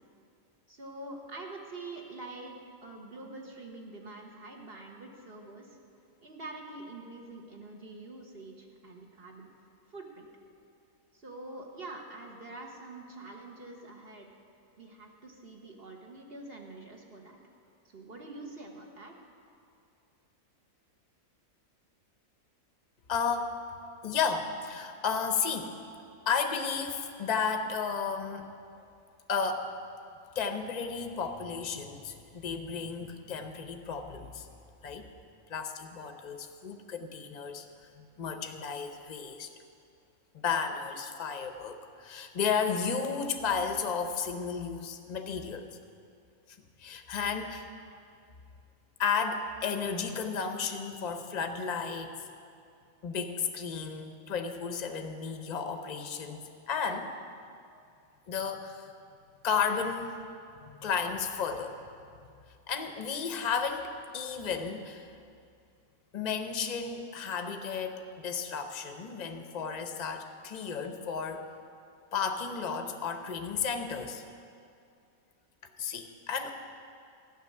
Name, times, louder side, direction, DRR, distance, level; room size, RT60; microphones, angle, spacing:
voice 1, 0.7-5.7 6.2-9.5 9.9-10.3 11.1-14.4 14.8-17.4 17.8-19.1, right 2 dB, 45° right, 0 dB, 1.4 m, -45 dB
voice 2, 23.1-23.6 24.0-25.7 26.3-28.5 29.3-29.7 30.3-34.5 34.8-35.1 35.5-39.5 40.3-45.7 46.8-47.7 49.0-52.2 53.0-56.4 56.7-57.1 58.3-58.9 59.4-60.2 60.6-61.8 62.2-62.3 62.7-65.2 66.1-71.5 72.1-74.2 75.8-76.5, left 6 dB, 35° left, 6 dB, 0.8 m, -33 dB
13.5 x 6.5 x 9.5 m, 2.4 s
omnidirectional pair, 1.5 m